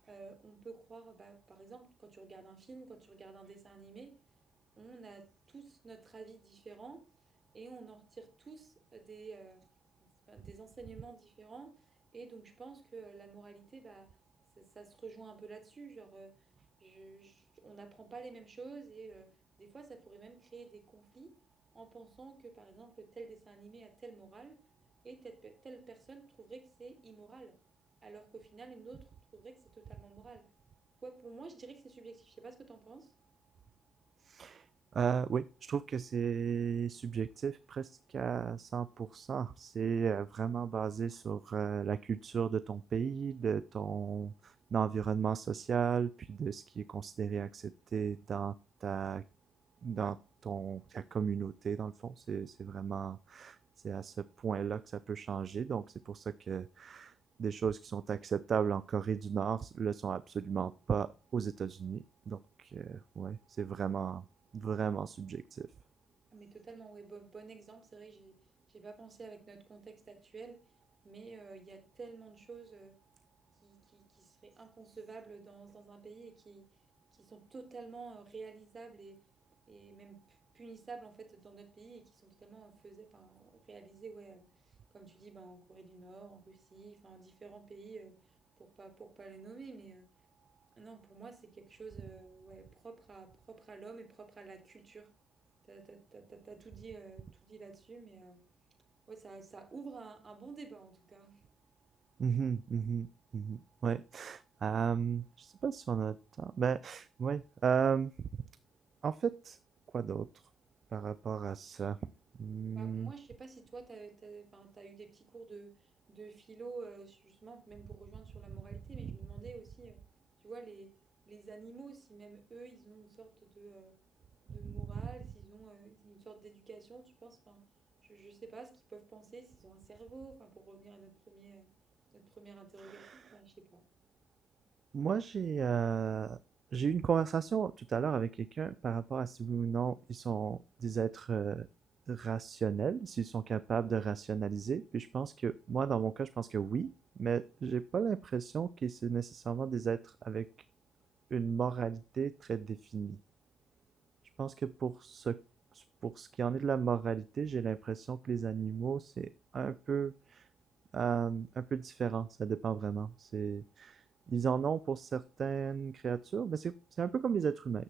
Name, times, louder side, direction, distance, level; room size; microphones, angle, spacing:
voice 1, 0.1-4.2 4.8-7.0 7.5-9.6 10.3-11.9 12.1-14.1 14.6-16.4 16.8-21.4 21.7-24.6 25.0-27.6 28.0-30.5 31.0-33.1 66.3-68.4 68.7-70.6 71.0-73.0 73.6-76.7 77.2-79.2 79.7-88.2 88.6-90.1 90.8-95.1 95.6-98.4 99.1-101.4 112.8-120.0 120.4-120.9 121.3-124.0 124.5-127.6 128.0-131.7 132.1-133.8, right 4 dB, 35° right, 3.7 m, -51 dB
voice 2, 34.2-34.7 34.9-48.6 48.8-49.2 49.8-50.2 50.4-53.6 53.8-64.2 64.5-65.7 102.2-103.1 103.3-108.3 109.0-109.6 109.9-110.5 110.9-112.1 112.4-113.1 119.0-119.1 124.5-125.0 132.8-133.2 134.9-136.4 136.7-141.7 142.1-150.5 151.3-153.2 154.4-155.4 155.7-160.5 160.9-167.8, right 7 dB, 50° right, 0.5 m, -35 dB
9.9 x 7.2 x 6.0 m
cardioid pair, 90°, 0 cm